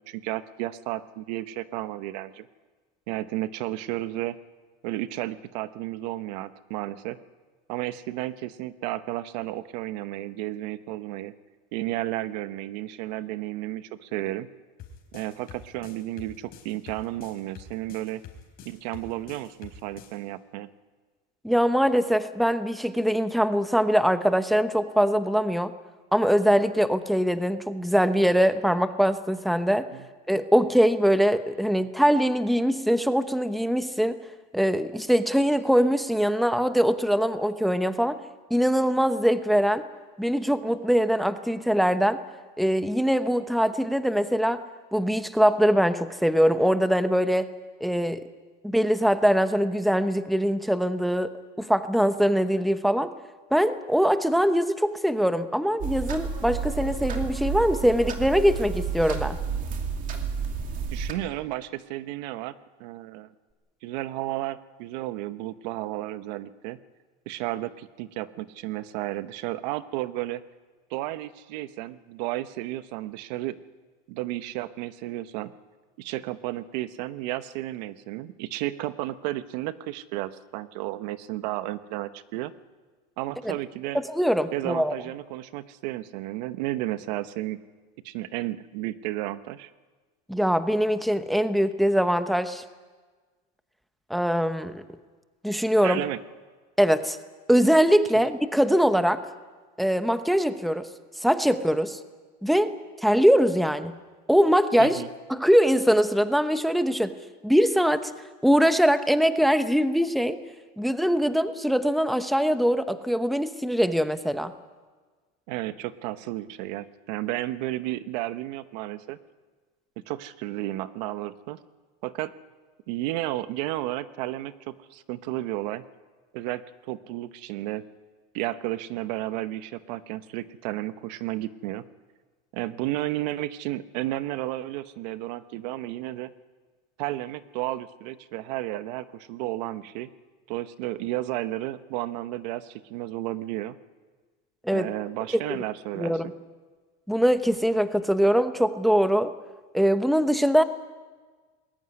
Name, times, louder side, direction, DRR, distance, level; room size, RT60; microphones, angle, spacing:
voice 1, 0.0-2.5 3.1-4.4 4.8-7.2 7.7-11.3 11.7-14.5 15.1-18.2 18.6-20.7 29.9-30.0 60.9-63.3 63.8-66.8 67.3-70.4 70.9-73.6 74.1-75.5 76.0-82.5 83.2-84.0 84.5-87.6 88.0-89.7 95.8-96.2 104.8-105.1 115.5-119.2 120.0-121.6 122.0-122.3 122.9-125.8 126.3-127.8 128.3-131.8 132.5-136.3 137.0-140.1 140.5-143.8 144.7-146.2, right 16 dB, 80° right, 13 dB, 1.0 m, -32 dB
sound 1, 14.8-20.2, left 7 dB, 45° left, 4.5 m, -46 dB
voice 2, 21.4-25.7 26.1-29.9 30.3-34.2 34.5-38.2 38.5-39.8 40.2-42.2 42.6-44.6 44.9-47.5 47.8-48.2 48.6-53.1 53.5-59.4 83.4-83.5 83.9-84.9 90.3-92.6 94.1-94.8 95.4-96.0 96.8-97.2 97.5-99.2 99.8-100.9 101.2-102.0 102.4-102.7 103.0-104.0 104.3-105.0 105.3-107.1 107.4-108.1 108.4-110.4 110.8-114.5 144.6-144.9 145.9-146.3 147.1-149.3 149.7-150.6, equal, ahead, 10 dB, 0.9 m, -22 dB
sound 2, 55.8-61.1, right 6 dB, 40° right, 2.6 m, -31 dB
scary honk, 56.1-59.8 63.5-63.6, right 1 dB, 20° right, 3.2 m, -49 dB
20.5 x 17.5 x 9.8 m, 1.4 s
cardioid pair, 140°, 21 cm